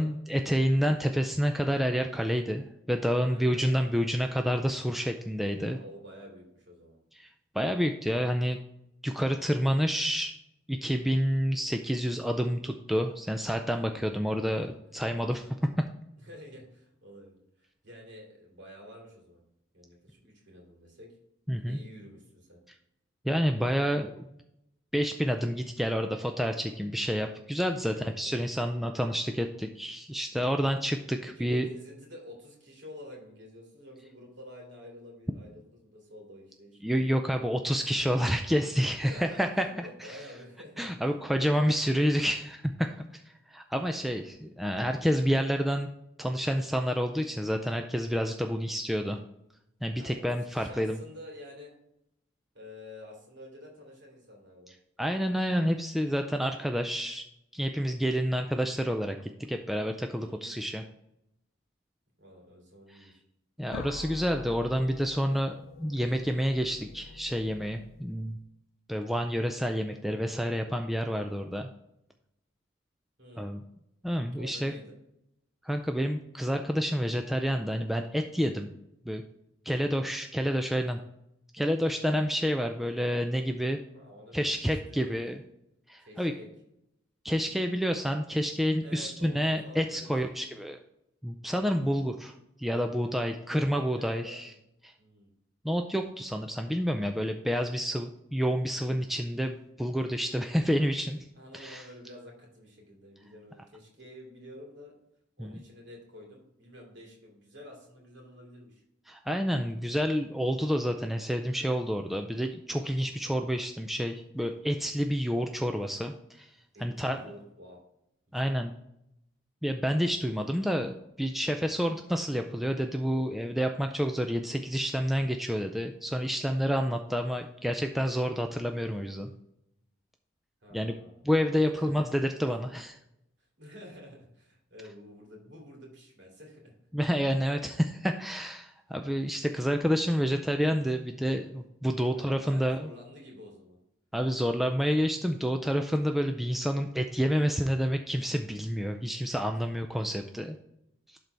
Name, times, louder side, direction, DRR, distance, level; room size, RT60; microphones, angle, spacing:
voice 1, 0.0-5.8 7.2-7.3 7.5-8.6 9.0-10.4 10.7-15.6 21.5-21.8 23.2-24.3 24.9-31.7 36.8-40.2 40.8-43.2 43.5-45.9 46.2-49.2 49.8-51.0 55.0-57.3 57.5-60.8 62.9-63.1 63.6-68.4 68.9-71.7 73.4-73.6 74.0-74.7 75.6-78.7 79.1-79.2 79.7-81.0 81.5-83.8 84.3-85.4 85.9-86.3 87.2-90.8 91.2-92.3 92.6-94.5 94.8-94.9 95.6-101.2 101.5-101.8 105.4-105.5 109.1-116.5 116.8-117.2 118.3-118.7 119.6-129.3 130.7-130.9 131.2-133.0 136.9-142.9 144.1-150.6, equal, ahead, 4 dB, 0.3 m, -29 dB
voice 2, 3.2-4.1 5.4-7.0 13.8-15.1 16.2-19.4 19.7-21.2 21.5-22.6 27.9-28.4 31.2-36.8 39.0-41.1 41.3-42.2 50.0-51.7 52.5-54.7 60.1-60.7 62.2-63.2 73.2-73.5 74.3-75.0 83.9-84.4 84.9-85.2 86.0-86.5 88.8-90.6 93.0-94.5 95.0-95.3 101.3-105.0 105.4-108.8 116.7-117.8 130.6-131.2 131.6-131.9 132.4-132.6 133.4-136.8 142.1-143.8 149.5-149.7, left 1 dB, 55° right, -1 dB, 2.7 m, -49 dB
sound 1, 63.7-68.4, left 4 dB, 75° left, 0.4 m, -46 dB
12.0 x 4.0 x 3.4 m, 0.81 s
head